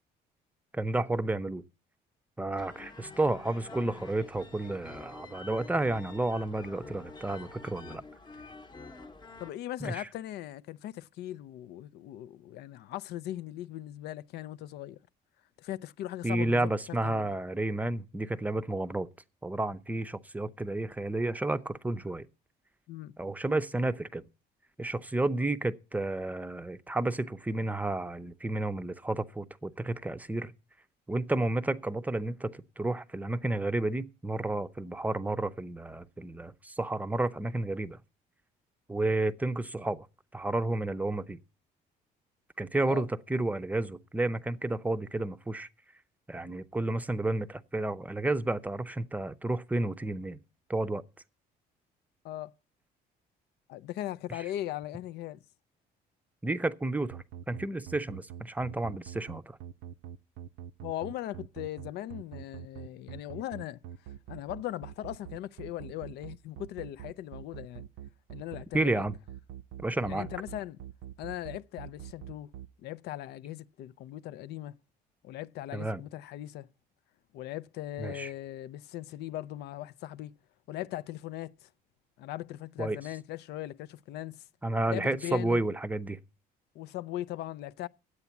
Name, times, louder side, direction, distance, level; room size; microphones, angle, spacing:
voice 1, 0.7-1.6 2.4-8.0 9.8-10.1 16.2-19.1 19.4-22.3 23.2-24.2 24.8-30.5 31.1-38.0 38.9-40.1 40.3-41.4 42.6-45.7 46.3-50.4 50.7-51.0 56.4-57.2 57.5-59.6 68.7-69.1 69.8-70.3 75.7-76.0 78.0-78.3 82.8-83.0 84.6-86.2, right 2 dB, 10° right, 0.6 m, -31 dB
sound 1, 2.6-9.5, left 3 dB, 25° left, 0.9 m, -48 dB
voice 2, 9.4-15.0 15.6-16.7 17.0-17.3 22.9-23.1 42.8-43.1 52.2-52.5 53.7-55.4 60.8-63.8 64.3-67.8 68.3-69.0 69.9-70.8 71.2-72.5 72.8-74.7 75.2-76.7 77.3-80.3 80.7-81.7 82.2-84.5 84.9-85.6 86.7-87.9, left 13 dB, 75° left, 0.5 m, -39 dB
sound 2, 57.1-72.7, right 10 dB, 85° right, 0.5 m, -44 dB
9.6 x 8.2 x 7.0 m
cardioid pair, 110°, 17 cm